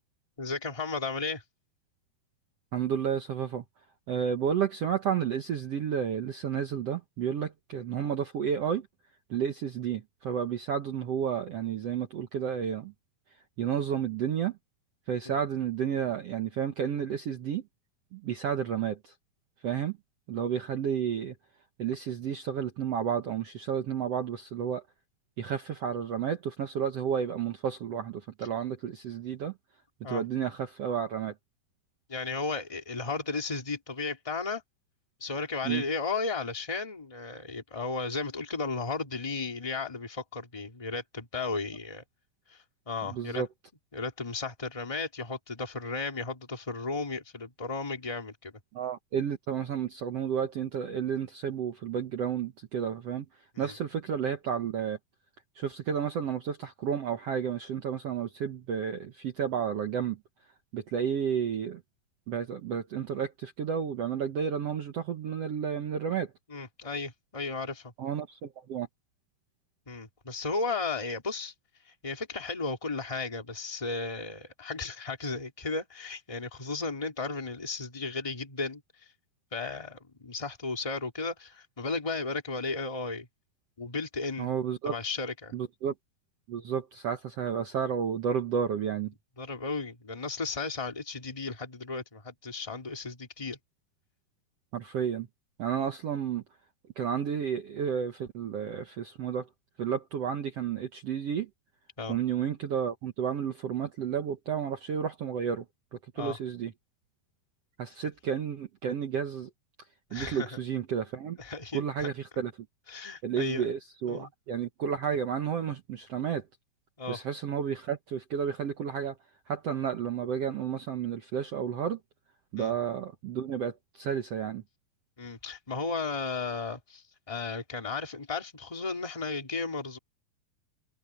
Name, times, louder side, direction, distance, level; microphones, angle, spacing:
voice 1, 0.4-1.4 15.2-15.3 30.0-30.2 32.1-34.6 35.2-42.0 42.5-42.6 42.9-43.4 43.9-48.5 53.6-53.7 66.5-67.9 69.9-71.5 71.8-78.8 79.5-83.3 83.8-84.5 84.9-85.5 89.4-93.6 95.8-95.9 102.0-102.2 106.1-106.4 110.1-110.6 111.4-112.1 112.9-113.7 114.1-114.3 117.0-117.2 122.6-122.7 125.2-130.0, left 3 dB, 10° left, 2.2 m, -34 dB
voice 2, 2.7-3.6 4.1-8.9 9.3-12.9 13.6-14.6 15.1-17.6 18.1-19.1 19.6-20.0 20.3-21.3 21.8-24.8 25.4-29.5 30.1-31.3 35.6-35.8 43.0-43.5 48.7-53.2 53.6-55.0 55.5-60.2 60.7-61.8 62.3-66.3 68.0-68.9 84.4-84.9 85.5-85.9 86.5-89.1 94.7-95.3 95.6-96.4 97.0-99.5 99.8-101.5 102.1-105.6 105.9-106.7 107.8-109.5 110.1-111.4 111.7-112.5 113.2-116.4 117.1-119.1 119.5-122.0 122.5-124.6, right 8 dB, 80° right, 1.4 m, -31 dB
omnidirectional pair, 4.7 m